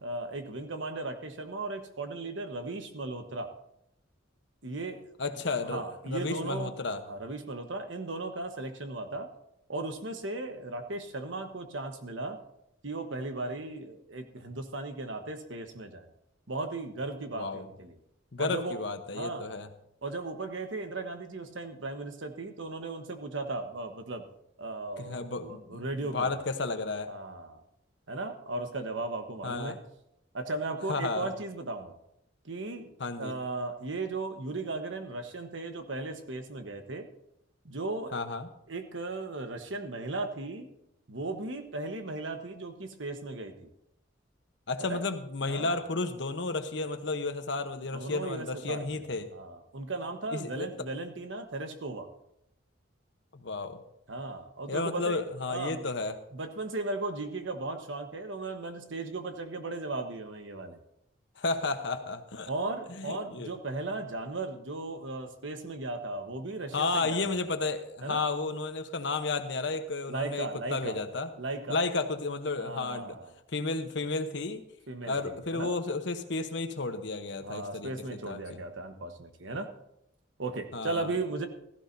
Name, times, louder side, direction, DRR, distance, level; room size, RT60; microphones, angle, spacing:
voice 1, 0.0-3.5 4.6-5.1 5.6-6.7 7.1-9.3 9.7-12.4 12.8-16.1 16.5-18.0 18.4-19.5 20.0-24.2 24.6-26.5 27.1-27.6 28.1-29.8 30.3-32.0 32.4-37.1 37.6-38.2 38.7-40.7 41.1-43.7 44.9-45.0 45.5-45.8 47.9-49.0 49.3-52.1 54.1-55.2 55.5-55.8 56.3-60.8 62.5-67.2 68.0-68.2 70.1-71.0 71.4-71.8 72.6-73.3 74.9-75.7 77.4-79.7 80.4-81.5, right 2 dB, 75° right, 7 dB, 1.3 m, -36 dB
voice 2, 5.2-7.0 17.4-17.7 18.3-19.7 25.0-27.1 29.4-29.8 30.9-31.3 33.0-33.3 38.1-38.5 44.7-49.3 50.3-50.7 53.4-53.8 54.7-56.2 61.4-62.5 63.0-63.5 66.7-71.3 71.7-73.2 73.5-74.6 75.0-78.6 80.7-81.1, left 3 dB, 65° left, 8 dB, 1.0 m, -32 dB
15.5 x 15.0 x 2.7 m, 0.79 s
head